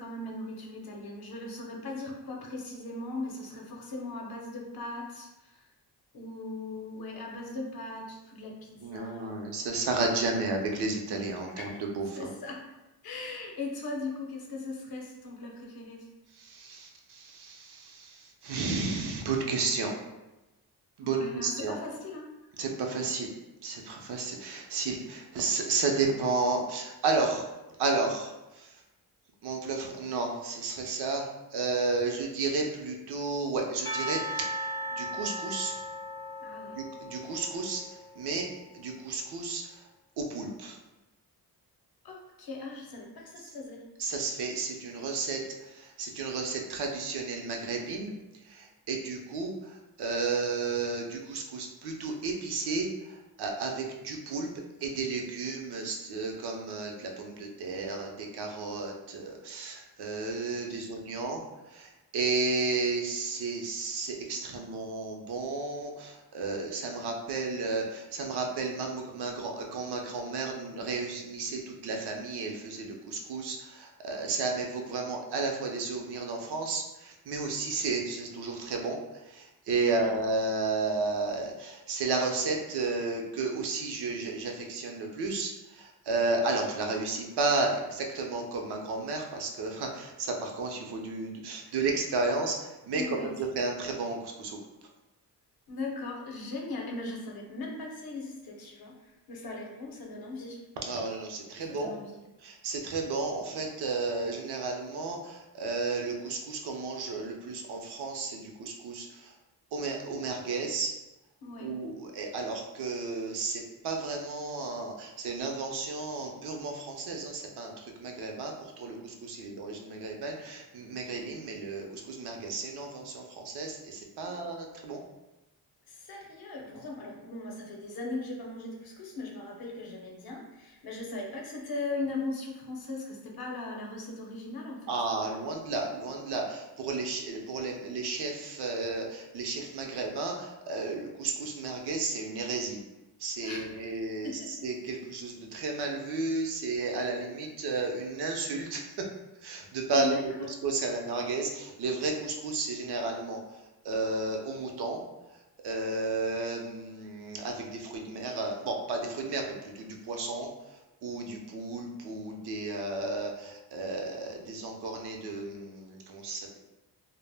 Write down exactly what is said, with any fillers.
quand même la nourriture italienne. Je saurais pas dire quoi précisément, mais ce serait forcément à base de pâtes ou ouais, à base de pâtes ou de la pizza. Ouais, ça s'arrête jamais avec les Italiens en termes de bouffe, C'est hein. ça. Et toi, du coup, qu'est-ce que ce serait si ton plat préféré? Bonne question. Bonne Ouais, hein, c'est pas question. facile, hein? C'est pas facile. C'est pas facile. Si, ça, ça dépend. Alors, alors, mon plat, fr- non, ce serait ça. Euh, je dirais plutôt, ouais, je dirais du couscous, Ah du, ouais. du couscous, mais du couscous au poulpe. Ok, ah, je savais pas que ça se faisait. Ça se fait, c'est une recette, c'est une recette traditionnelle maghrébine. Et du coup, euh, du couscous plutôt épicé euh, avec du poulpe et des légumes euh, comme euh, de la pomme de terre, des carottes, euh, euh, des oignons. Et c'est c'est extrêmement bon. Euh, ça me rappelle, euh, ça me rappelle ma, ma grand- quand ma grand-mère réunissait toute la famille et elle faisait le couscous. Euh, ça m'évoque vraiment à la fois des souvenirs d'enfance, mais aussi c'est c'est toujours très bon. Et euh, c'est la recette euh, que aussi je- je- j'affectionne le plus. Euh, alors, je la réussis pas exactement comme ma grand-mère parce que ça, par contre, il faut du, du- de l'expérience. Mais quand même, Ouais. je fais un très bon couscous au poulpe. D'accord, génial. Et ben, je savais même pas que ça existait, tu vois. Mais ça a l'air bon, ça donne envie. Ah, non, non, c'est très Ça donne bon. envie. C'est très bon. En fait, euh, généralement, euh, le couscous qu'on mange le plus en France, c'est du couscous au, mer- au merguez. Ouais. Ou, et alors que c'est pas vraiment, un- c'est une invention purement française, hein, c'est pas un truc maghrébin. Pourtant, le couscous il est d'origine maghrébine, maghrébine, mais le couscous merguez c'est une invention française et c'est pas très bon. Sérieux? Pourtant, alors bon, moi ça fait des années que j'ai pas mangé de couscous, mais je me rappelle que j'aimais bien. Mais je savais pas que c'était une invention française, que c'était pas la, la recette originale en fait. Ah, loin de là, loin de là. Pour les, che- pour les, les chefs, euh, les chefs maghrébins, euh, le couscous merguez, c'est une hérésie. C'est, c'est quelque chose de très mal vu, c'est à la limite euh, une insulte de parler de couscous à la merguez. Les vrais couscous, c'est généralement euh, au mouton, euh, avec des fruits de mer. euh, Bon, pas des fruits de mer, mais plutôt du poisson ou du poulpe ou des, euh, euh, des encornets de... Comment ça s'appelle?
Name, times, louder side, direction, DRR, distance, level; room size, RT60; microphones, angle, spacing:
voice 1, 0.0-5.6 6.1-9.5 10.2-10.5 11.4-11.9 12.1-12.6 13.0-16.1 21.0-22.3 36.4-36.8 42.0-43.8 60.7-61.4 79.8-80.2 92.9-93.4 95.7-100.6 101.7-102.2 111.4-111.8 124.3-124.4 125.9-135.1 143.4-143.9 144.2-144.7 149.9-150.6, left 2 dB, 65° left, 0 dB, 0.7 m, -39 dB
voice 2, 8.8-12.3 16.6-16.9 17.2-18.0 18.4-19.9 21.0-21.7 22.6-23.3 23.6-27.4 27.8-28.3 29.4-31.3 31.5-34.5 35.0-35.7 36.8-37.8 38.2-38.5 38.7-39.6 40.2-40.7 44.0-45.4 46.0-48.1 48.9-49.5 50.0-52.9 53.4-54.5 54.8-61.4 61.8-61.9 62.1-79.0 79.7-85.5 86.1-92.6 92.9-93.0 93.6-94.5 100.9-101.9 102.4-109.1 109.7-110.9 111.6-117.7 118.0-118.5 118.8-125.0 134.9-142.8 143.2-144.3 144.6-148.8 149.4-150.1 150.6-153.4 153.9-155.0 155.6-159.4 159.8-160.5 161.0-166.6, right 3 dB, 75° right, 1 dB, 0.6 m, -32 dB
Percussion / Church bell, 33.9-38.9, equal, 10° left, 0.4 m, -37 dB
2.1 x 2.1 x 3.3 m, 1.0 s
cardioid pair, 100°, 40 cm